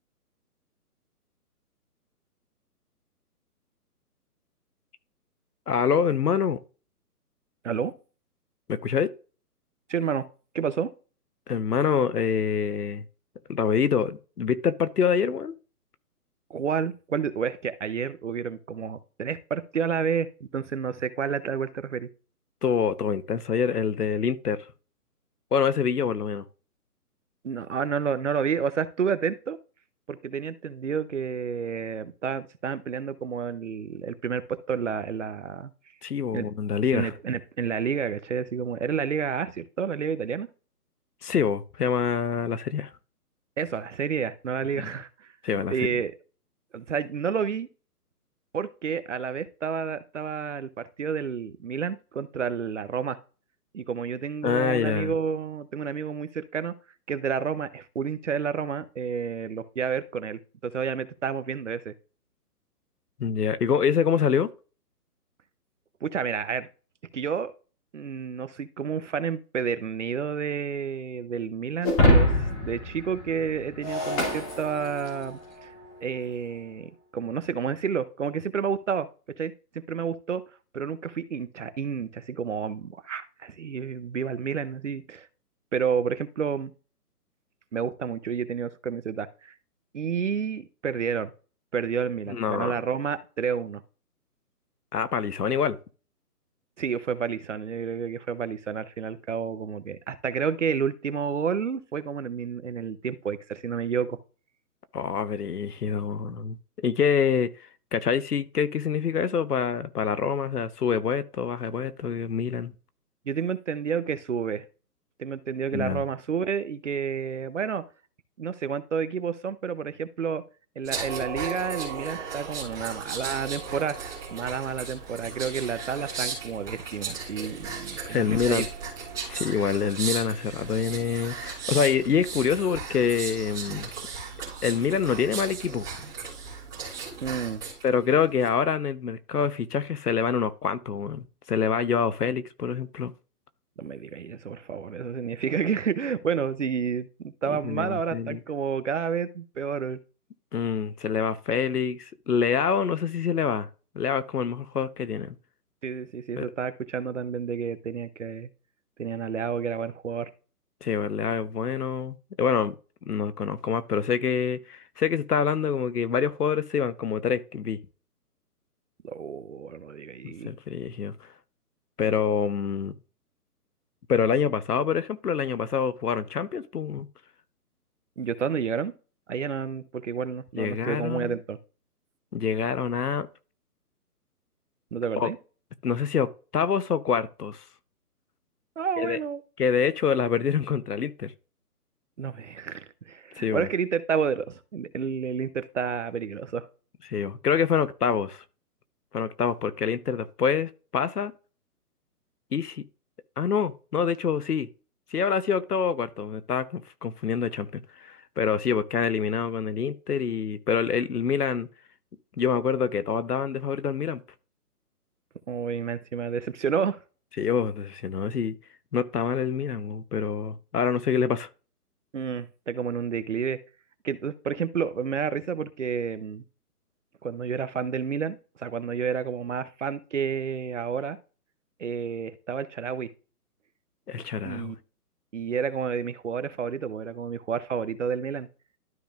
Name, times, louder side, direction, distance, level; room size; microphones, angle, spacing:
voice 1, 5.7-6.6 8.7-9.1 11.5-13.0 13.5-15.5 22.6-24.6 25.5-26.4 36.0-37.1 41.2-42.9 44.8-44.9 45.4-45.7 54.4-55.1 63.2-64.5 92.3-92.7 94.9-95.8 104.9-106.6 106.8-107.5 107.9-112.7 115.7-116.0 128.1-128.7 129.3-133.9 134.6-135.9 137.8-143.1 147.5-148.4 150.5-153.7 153.9-155.4 156.4-156.5 160.8-162.7 163.1-167.8 170.2-171.1 172.0-172.9 174.1-177.1 180.6-181.3 182.3-183.3 185.2-185.3 185.8-187.6 189.0-189.2 189.6-191.3 193.4-193.7 197.1-198.4 199.1-201.3 202.5-202.8 203.4-204.7 205.1-211.7 212.4-214.2 217.4-218.5 218.9-221.5 234.1-234.7, left 7 dB, 75° left, 1.0 m, -26 dB
voice 2, 9.9-10.2 10.5-10.9 16.5-22.1 27.4-29.6 30.1-35.7 36.3-36.5 36.9-40.5 43.6-46.1 46.7-47.7 48.5-53.2 53.7-56.7 57.1-61.9 66.0-66.7 67.1-67.5 67.9-75.7 76.0-79.1 79.4-79.5 79.9-80.4 80.7-85.3 85.7-86.7 87.7-89.5 89.9-91.3 91.7-93.8 96.8-104.2 113.3-114.6 115.2-117.8 118.4-120.4 120.8-124.0 124.3-128.7 137.2-137.6 143.8-150.0 155.8-158.5 159.0-160.3 169.0-170.5 178.2-178.9 179.3-181.6 184.9-185.4 188.8-189.4 192.2-196.7 215.5-217.0 222.1-223.6 224.0-226.4 227.2-231.2 231.8-233.1 234.4-234.8 235.3-238.5, right 7 dB, 50° right, 0.8 m, -30 dB
Shatter, 71.8-75.3, left 1 dB, 25° left, 2.5 m, -24 dB
sound 1, 120.8-137.8 138.2-138.5, right 5 dB, 10° right, 3.1 m, -36 dB
12.5 x 5.1 x 2.5 m
hypercardioid pair, 170°, 46 cm